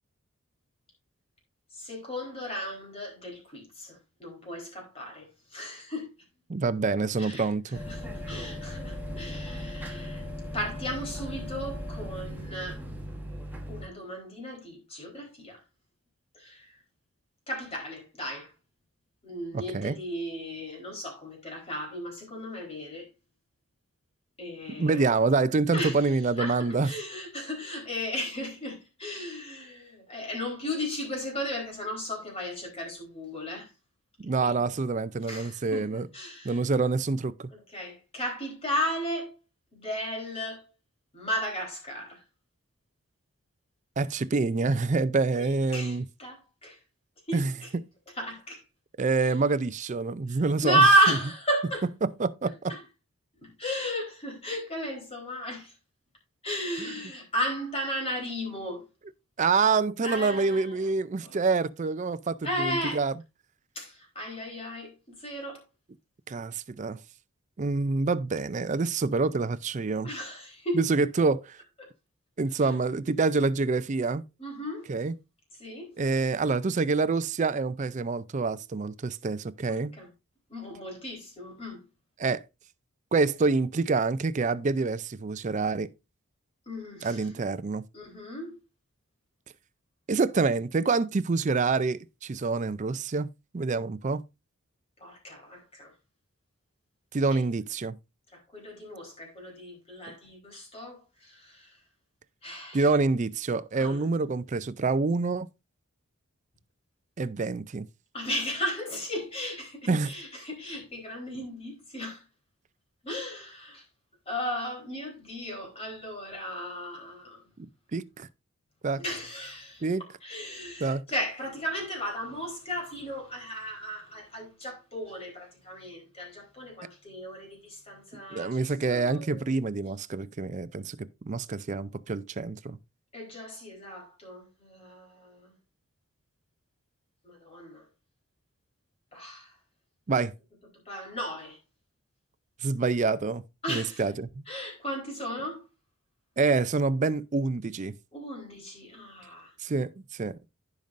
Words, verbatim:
Secondo round del quiz, non puoi scappare. Va bene, sono pronto. Partiamo subito con una domandina di geografia. Capitale, dai. Niente Ok. di... non so come te la cavi, ma secondo me è vero. E... Vediamo, dai, tu intanto ponimi una domanda. e... e non più di cinque secondi perché sennò so che vai a cercare su Google, eh. No, no, assolutamente, non, non se- no- non userò nessun trucco. Ok, capitale del Madagascar. A Cipigna, eh, beh, ehm, Tac, tic, tac. eh, Mogadiscio, no- non lo so. No! Quella è in Somalia. Antananarimo. Ah, Antonio, mi- mi- Eh, mi- certo, come ho fatto a eh. dimenticare? Ai ai ai, zero. Caspita. Mm, va bene, adesso però te la faccio io. Visto che tu, insomma, ti piace la geografia, Mhm. ok? Sì, Eh, allora, tu sai che la Russia è un paese molto vasto, molto esteso, ok? urca. Mo- moltissimo. Mm. E questo implica anche che abbia diversi fusi orari Mm. all'interno. Mhm. Esattamente, quanti fusi orari ci sono in Russia? Vediamo un po'. Porca vacca. Ti do un E indizio. tra quello di Mosca e quello di Vladivostok. Ti do un indizio. È un Ah, numero compreso tra uno e venti. vabbè, grazie. Che grande indizio. Ah, mio Dio, allora. Tic, tac, tic, tac. Cioè, praticamente va da Mosca fino a- a- a- al Giappone, praticamente. Al Giappone quante ore di distanza ci Mi sa che è anche sono? prima di Mosca, perché mi- penso che Mosca sia un po' più al centro. Eh già, sì, esatto. Eh, Madonna. Ah. Vai, nove. sbagliato, mi dispiace. Quanti sono? Eh, sono ben undici. undici. Ah. Sì, sì.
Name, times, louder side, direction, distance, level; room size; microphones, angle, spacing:
voice 1, 1.7-5.3 5.5-6.1 7.2-7.5 7.9-8.0 8.3-10.2 10.5-12.8 13.7-15.6 16.3-16.7 17.5-18.5 19.2-23.1 24.4-25.0 25.7-26.0 26.4-33.7 34.4-34.5 35.2-35.8 36.1-36.6 37.7-39.3 39.7-40.6 41.1-42.2 45.4-45.9 46.2-46.8 47.3-47.7 48.2-48.6 50.3-51.9 52.7-52.8 53.4-55.7 56.4-58.8 60.0-60.6 62.4-63.0 63.8-65.6 70.0-70.8 74.4-74.9 75.6-75.9 79.7-80.1 80.5-81.8 86.7-87.2 87.9-88.6 95.0-95.9 98.3-101.7 102.4-102.8 103.8-104.0 108.1-112.2 113.0-113.8 114.3-117.4 119.0-119.8 120.2-129.4 133.1-135.5 137.2-137.8 139.1-139.5 140.9-141.6 143.6-144.0 144.5-145.6 148.1-149.5, equal, 25° left, 4.0 m, -34 dB
voice 2, 6.5-7.8 19.5-20.0 24.7-26.9 34.2-36.1 36.4-37.5 44.0-46.0 47.3-47.9 49.0-51.2 52.0-52.7 59.4-63.2 66.3-67.0 67.6-70.1 70.7-71.6 72.4-74.2 74.9-75.2 76.0-79.9 82.2-82.4 83.1-85.9 87.0-87.8 90.1-94.2 97.1-98.0 100.1-100.2 102.7-105.5 107.2-107.9 109.9-110.2 117.6-118.3 118.8-119.0 119.8-120.0 120.8-121.0 128.1-132.8 140.1-140.3 142.6-143.4 143.7-144.4 146.4-147.9 149.6-150.4, right 4 dB, 35° right, 0.4 m, -27 dB
sound 1, 7.7-13.9, equal, 10° right, 1.3 m, -37 dB
15.5 x 5.3 x 2.5 m
head